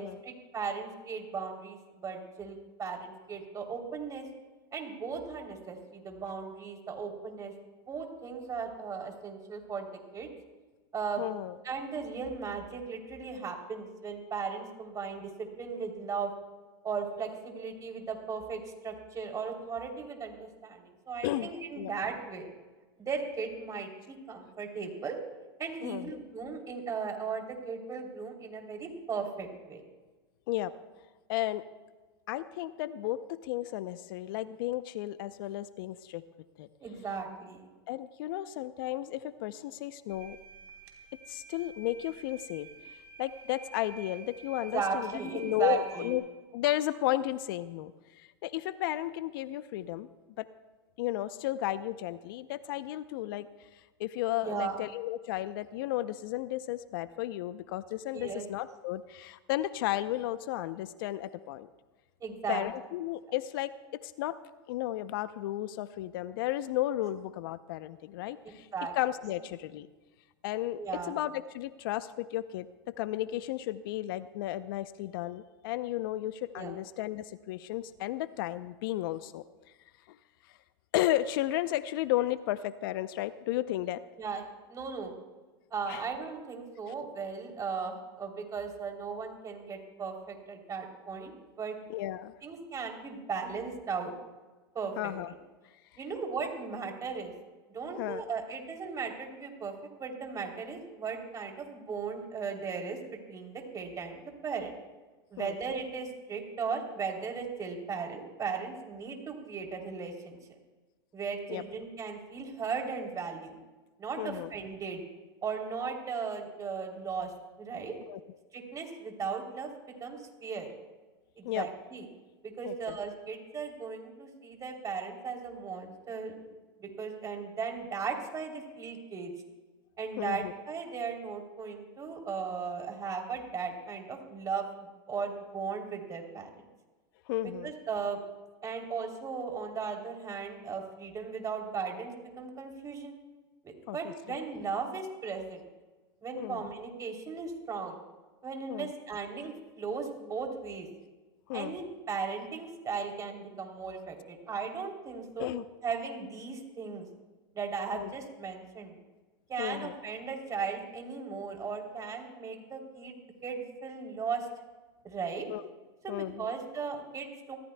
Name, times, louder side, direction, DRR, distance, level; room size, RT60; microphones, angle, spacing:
voice 1, 0.0-4.3 4.7-7.5 7.9-10.3 10.9-11.2 11.6-16.3 16.8-22.5 23.0-25.2 25.6-29.8 36.8-37.7 44.6-46.1 54.4-54.8 58.1-58.4 62.2-62.6 68.4-68.9 70.7-71.1 76.5-76.8 84.2-85.1 85.7-91.3 91.6-91.8 92.4-94.1 94.7-95.1 96.0-97.3 97.7-104.7 105.3-110.6 111.1-113.6 114.0-115.0 115.4-117.3 117.6-117.9 118.5-119.7 120.0-120.7 121.4-122.0 122.4-126.4 126.8-129.3 130.0-136.6 137.6-138.2 138.6-143.1 143.6-145.6 146.2-148.0 148.4-150.9 151.5-155.5 155.8-157.1 157.5-159.0 159.5-164.5 165.0-165.5 166.0-167.6, right 5 dB, 25° right, 2 dB, 3.3 m, -37 dB
voice 2, 11.2-11.6 21.2-21.5 21.8-21.9 25.8-26.1 30.5-30.7 31.3-31.6 32.3-36.2 36.6-36.7 37.9-40.4 41.3-42.7 43.2-45.1 45.3-46.2 46.5-47.9 48.2-50.1 50.4-50.5 51.0-53.5 54.0-61.7 62.5-63.7 64.0-64.4 64.7-68.7 69.0-69.9 70.4-70.8 71.1-79.4 80.9-84.0 85.9-86.0 91.9-92.3 95.0-95.3 98.0-98.2 105.4-105.5 111.5-111.6 114.2-114.5 118.1-118.2 121.4-121.7 122.6-122.9 130.2-130.5 137.3-137.7 143.9-144.1 146.3-146.7 148.7-148.9 151.5-151.7 155.4-155.6 157.9-158.1 159.6-160.0 165.5-165.6 166.1-166.5, left 14 dB, 65° left, 14 dB, 0.7 m, -33 dB
sound 1, 40.1-46.2, right 4 dB, 65° right, 2.9 m, -50 dB
25.0 x 17.0 x 2.3 m, 1.2 s
hypercardioid pair, 95°, 13 cm